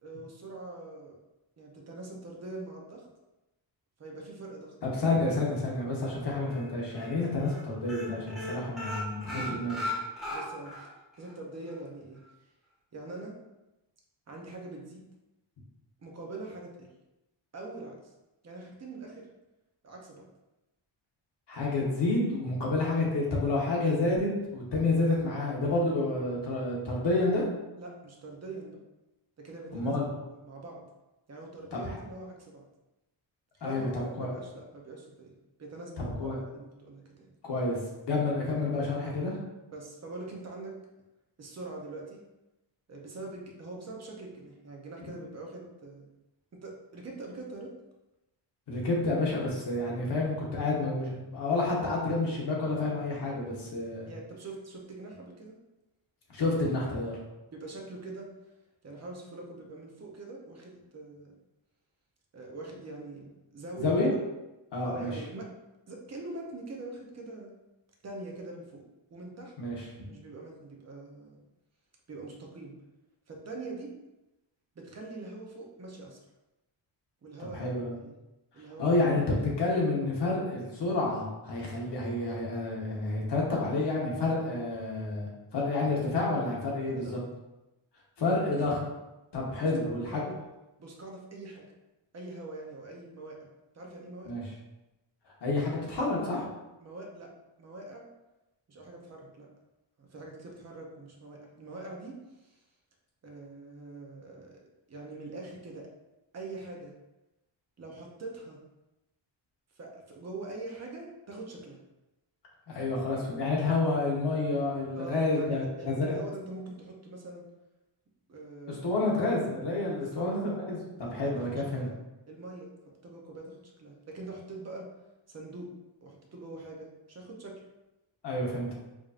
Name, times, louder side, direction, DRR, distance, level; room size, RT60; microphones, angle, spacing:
voice 1, 0.0-1.2 1.6-3.1 4.0-4.8 5.1-5.2 9.3-9.6 10.3-10.7 11.2-12.2 12.9-13.4 14.3-15.0 16.0-16.9 17.5-18.1 18.4-19.3 19.8-20.3 27.8-28.8 29.4-30.8 31.3-32.7 33.6-37.3 39.7-40.8 41.4-42.2 42.9-46.1 46.5-47.7 54.1-55.6 57.5-58.3 58.8-61.4 62.3-64.1 64.8-65.5 65.9-67.5 68.0-68.8 69.1-69.5 70.1-71.4 72.1-72.8 73.3-73.9 74.8-76.2 77.2-78.1 78.5-78.9 86.9-87.2 88.5-88.7 89.6-90.3 90.8-91.6 92.1-93.5 93.7-94.3 96.8-97.3 97.6-98.1 98.7-99.5 100.0-102.6 103.2-104.6 104.9-105.9 106.3-106.9 107.8-108.6 109.8-111.8 114.9-117.4 118.3-118.9 120.0-120.3 121.0-122.0 122.3-122.7 123.0-124.9 125.3-125.7 126.0-127.6, right 2 dB, 35° right, 0 dB, 0.6 m, -43 dB
voice 2, 4.8-9.8 21.5-27.4 29.7-30.1 31.7-31.9 33.6-33.9 34.2-34.3 36.0-36.4 37.4-37.8 38.1-39.4 48.7-54.1 56.3-57.2 63.8-64.1 64.7-65.1 69.6-69.9 77.5-78.0 78.8-87.2 88.2-88.8 89.3-90.2 94.2-94.4 95.4-96.5 112.7-116.1 118.7-121.9 128.2-128.7, left 2 dB, 55° left, -3 dB, 1.1 m, -29 dB
sound 1, 6.0-6.6 6.9-7.1 7.4-7.6 7.9-10.9 11.2-11.3 11.7-11.8, left 2 dB, ahead, 1.0 m, -37 dB
4.8 x 2.6 x 2.4 m, 0.99 s
wide cardioid pair, 175°, 49 cm